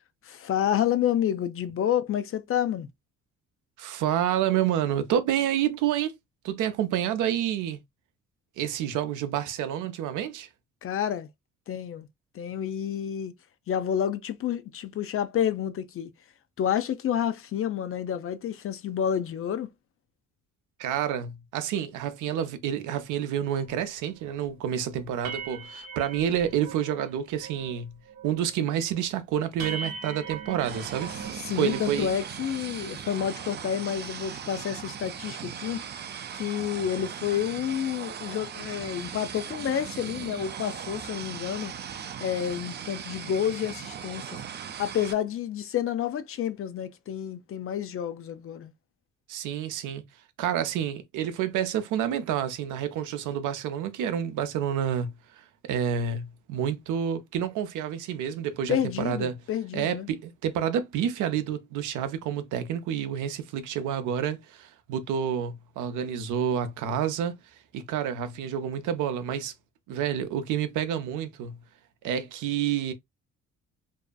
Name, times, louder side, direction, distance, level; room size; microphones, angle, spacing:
voice 1, 0.2-2.9 10.8-11.3 11.7-12.1 12.3-13.3 13.7-16.1 16.6-19.7 31.4-35.9 36.3-41.7 42.2-44.4 44.8-48.7 58.7-60.1, left 9 dB, 45° left, 0.4 m, -29 dB
voice 2, 3.8-6.2 6.4-7.8 8.6-10.5 20.8-28.0 28.2-31.1 31.6-32.1 49.3-50.0 50.4-59.3 59.7-67.4 67.7-69.5 69.9-71.6 72.0-72.9, right 9 dB, 85° right, 0.6 m, -29 dB
sound 1, 23.7-23.8 24.2-24.5 24.8-24.9 25.2-27.0 27.3-27.8 28.1-28.5 28.9-29.0 29.6-32.2, right 6 dB, 65° right, 0.9 m, -39 dB
sound 2, 30.6-45.1, right 8 dB, 35° right, 0.4 m, -38 dB
2.7 x 2.4 x 2.2 m
cardioid pair, 90°, 30 cm